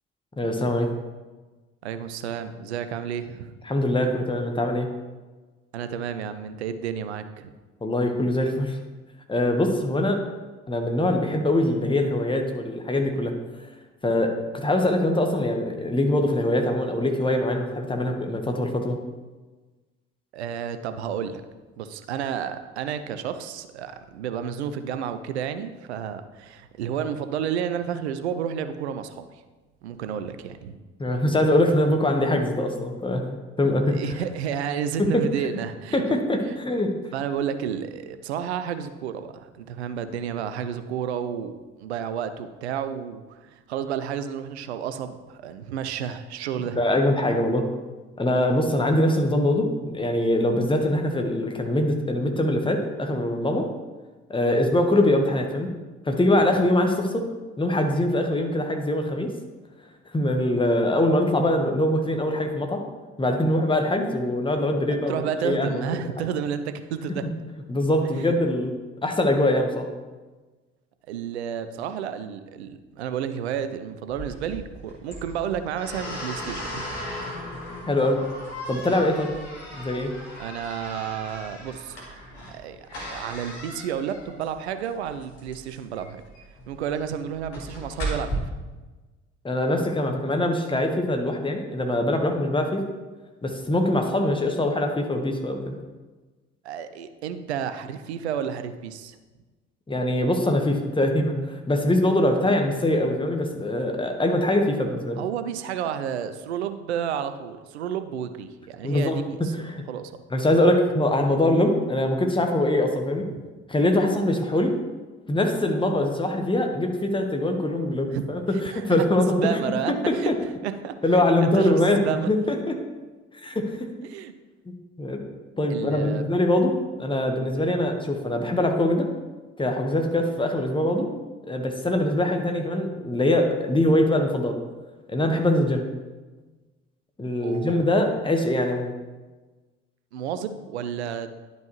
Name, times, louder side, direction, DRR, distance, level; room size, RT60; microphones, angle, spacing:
voice 1, 0.4-0.9 3.7-4.9 7.8-8.8 9.3-10.2 10.7-13.3 14.0-19.0 31.0-34.0 35.0-35.2 35.9-36.9 46.8-47.7 48.2-53.7 54.3-55.7 56.1-57.3 57.6-59.3 60.1-62.8 63.2-66.0 67.7-68.7 69.0-69.9 77.9-78.2 78.7-79.3 79.8-80.1 89.4-92.8 93.4-95.7 99.9-105.2 108.8-109.2 109.6-109.8 110.3-113.3 113.7-114.8 115.3-119.6 119.9-120.3 121.0-122.0 122.3-122.8 123.4-123.9 125.0-125.2 125.6-129.1 129.6-131.1 131.5-134.6 135.1-135.8 137.2-138.9, left 1 dB, 15° left, 4 dB, 1.3 m, -23 dB
voice 2, 1.8-3.5 5.7-7.5 20.3-21.4 21.8-29.4 29.8-30.8 33.9-36.2 36.4-36.5 37.1-41.5 41.8-46.8 54.4-54.6 64.9-67.2 68.2-68.3 71.1-76.9 80.4-82.2 82.5-86.2 86.7-88.6 96.6-99.2 105.2-110.1 113.2-113.4 118.1-118.2 118.5-119.1 119.4-120.3 120.6-122.3 124.0-124.3 125.7-126.2 127.6-127.7 130.1-130.3 131.9-132.1 137.4-138.0 140.1-141.3, right 8 dB, 80° right, 10 dB, 0.6 m, -31 dB
sound 1, 74.1-88.3, equal, 80° left, 1.8 m, -37 dB
11.0 x 5.2 x 3.1 m, 1.3 s
figure-of-eight pair, 50°, 33 cm